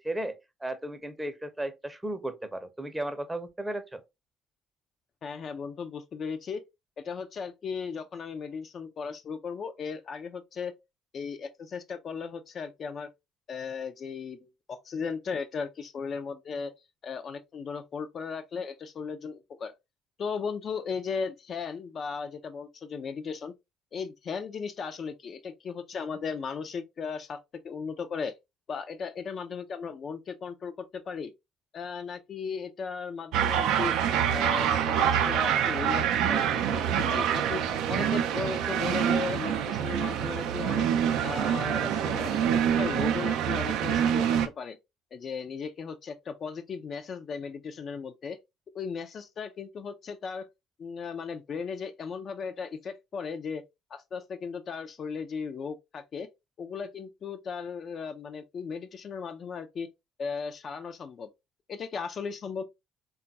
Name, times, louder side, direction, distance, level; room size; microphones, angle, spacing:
voice 1, 0.0-4.0, right 1 dB, 10° right, 0.7 m, -35 dB
voice 2, 5.2-6.6 7.0-10.7 11.1-13.1 13.5-16.7 17.0-19.7 20.2-23.5 23.9-28.3 28.7-31.3 31.7-33.9 34.3-37.6 37.9-40.9 41.2-44.8 45.1-48.4 48.7-50.5 50.8-53.6 53.9-56.3 56.6-59.9 60.2-61.3 61.7-62.6, left 5 dB, 45° left, 0.4 m, -36 dB
sound 1, 33.3-44.5, right 9 dB, 60° right, 0.4 m, -26 dB
3.6 x 2.3 x 2.7 m
figure-of-eight pair, 50°, 0 cm